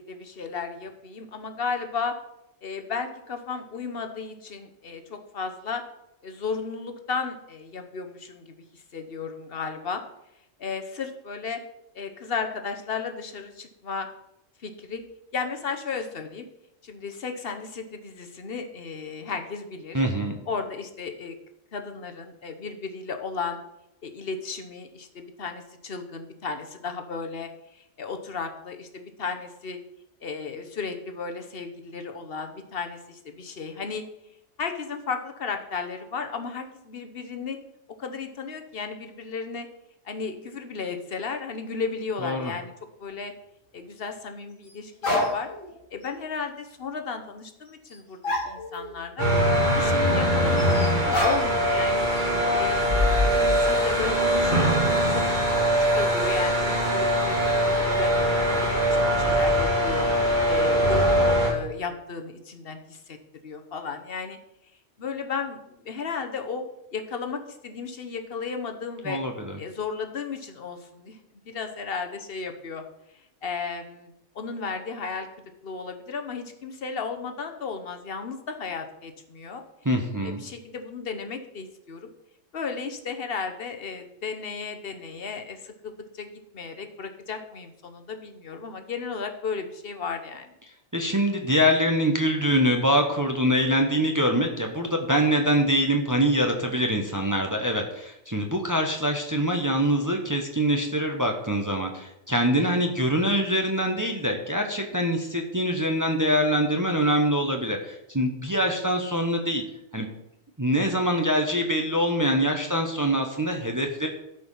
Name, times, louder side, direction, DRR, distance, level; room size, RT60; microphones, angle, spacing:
voice 1, 0.0-2.2 2.6-5.8 6.2-10.0 10.6-11.6 11.9-14.1 14.6-15.0 15.3-16.4 16.8-20.0 20.5-21.4 21.7-23.6 24.0-29.8 30.2-34.0 34.6-37.6 38.0-39.7 40.0-42.7 43.0-43.3 43.7-45.5 45.9-48.2 48.5-49.3 49.7-50.6 50.9-52.1 52.6-53.0 53.3-55.2 55.7-57.6 57.9-58.1 58.6-60.1 60.5-63.2 63.4-64.4 65.0-66.6 66.9-69.2 69.6-71.2 71.5-72.8 73.4-75.3 75.6-79.6 80.2-82.1 82.5-90.5 102.6-102.8, left 5 dB, 50° left, 6 dB, 1.2 m, -34 dB
voice 2, 19.9-20.4 42.2-42.5 69.0-69.6 79.8-80.4 90.9-109.6 109.9-110.1 110.6-114.1, equal, 15° right, 3 dB, 0.9 m, -24 dB
sound 1, 43.0-43.1 44.6-44.7 45.0-45.7 46.0-46.1 47.9-48.0 48.2-49.1 49.3-49.4 50.6-51.7 52.0-52.5, left 1 dB, 80° left, 2.7 m, -29 dB
sound 2, 49.2-61.5, equal, 35° right, 2.7 m, -22 dB
12.5 x 5.2 x 5.5 m, 0.85 s
omnidirectional pair, 1.3 m